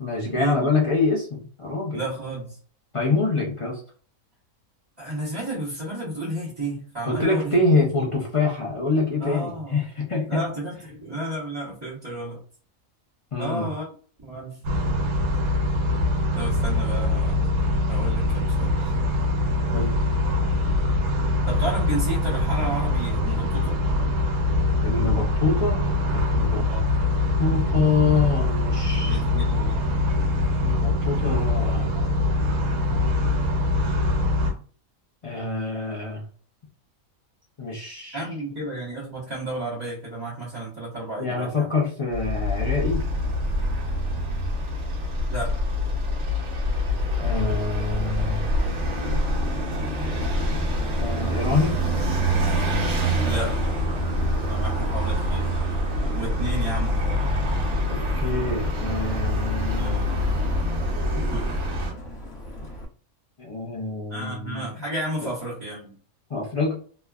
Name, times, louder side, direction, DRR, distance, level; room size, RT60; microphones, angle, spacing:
voice 1, 0.0-2.0 2.9-3.8 7.0-10.4 13.3-13.7 19.7-19.9 24.8-26.6 27.4-29.2 30.6-32.0 35.2-36.3 37.6-38.2 41.2-43.0 47.2-48.5 51.0-51.8 57.9-60.0 63.4-64.7 65.2-65.3 66.3-66.7, left 3 dB, 40° left, -2 dB, 0.4 m, -25 dB
voice 2, 1.9-2.6 5.0-7.6 7.9-8.0 9.2-9.8 10.3-12.4 13.4-13.9 14.2-14.6 16.3-17.5 17.9-18.9 21.5-23.8 26.5-26.9 28.9-29.8 38.1-41.7 45.3-45.5 51.8-51.9 53.2-53.6 54.4-55.5 55.9-57.2 59.8-60.4 61.1-61.5 64.1-66.0, right 2 dB, 20° right, -9 dB, 0.9 m, -32 dB
sound 1, 14.6-34.5, left 2 dB, 85° right, 1.2 m, -23 dB
Vehicle, 42.1-61.9, left 1 dB, 60° right, 1.0 m, -26 dB
Car passing by, 47.9-62.9, right 3 dB, 60° left, 1.2 m, -31 dB
3.1 x 2.2 x 2.3 m, 0.43 s
omnidirectional pair, 1.5 m